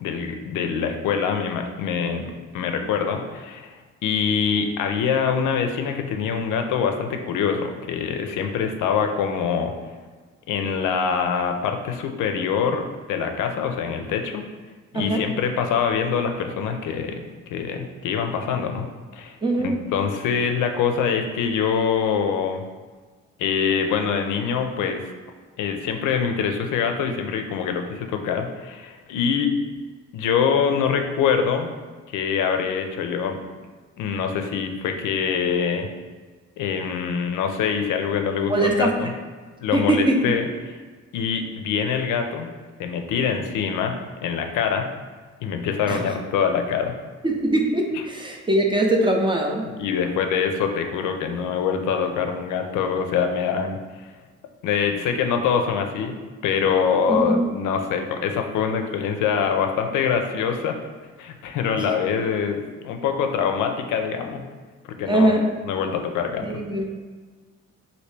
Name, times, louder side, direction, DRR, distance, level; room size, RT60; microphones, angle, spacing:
voice 1, 0.0-9.7 10.5-12.8 13.1-14.4 14.9-18.9 19.1-19.4 19.6-22.6 23.4-25.1 25.6-29.5 30.1-31.7 32.1-33.4 34.0-35.9 36.6-39.1 39.6-40.7 41.1-42.5 42.8-44.9 45.4-47.0 49.8-54.1 54.6-56.2 56.4-60.8 61.2-64.5 65.0-65.3 65.6-66.5, left 6 dB, 85° left, 5 dB, 0.5 m, -24 dB
voice 2, 19.4-19.8 38.4-39.1 39.7-40.2 45.9-46.0 47.2-49.7 57.1-57.3 65.1-65.5 66.4-66.8, right 1 dB, 15° right, 1 dB, 0.4 m, -21 dB
3.0 x 2.7 x 3.2 m, 1.4 s
cardioid pair, 90°, 30 cm